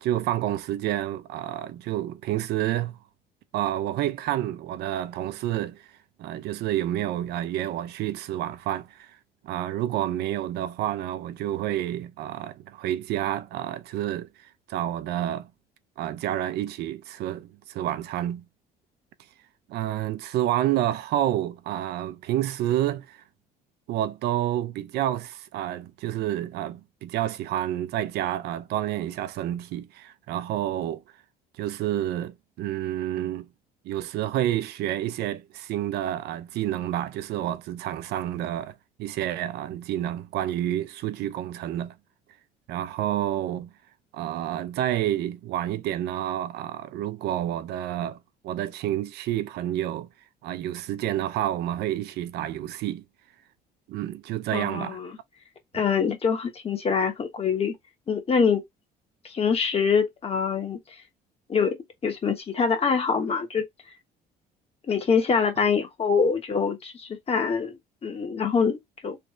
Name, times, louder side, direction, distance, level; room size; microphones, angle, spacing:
voice 1, 0.0-3.0 3.5-5.9 6.2-9.2 9.4-15.5 16.0-18.5 19.7-23.2 23.9-31.0 31.6-33.5 33.8-41.9 42.7-43.7 44.1-48.2 48.4-50.1 50.4-53.1 53.9-55.0, right 12 dB, 75° right, 0.5 m, -29 dB
voice 2, 54.5-55.1 55.7-57.7 58.1-58.6 59.3-60.8 61.5-61.8 62.0-63.6 64.9-67.7 68.0-69.2, left 6 dB, 35° left, 1.2 m, -24 dB
3.2 x 2.6 x 3.1 m
cardioid pair, 110°, 17 cm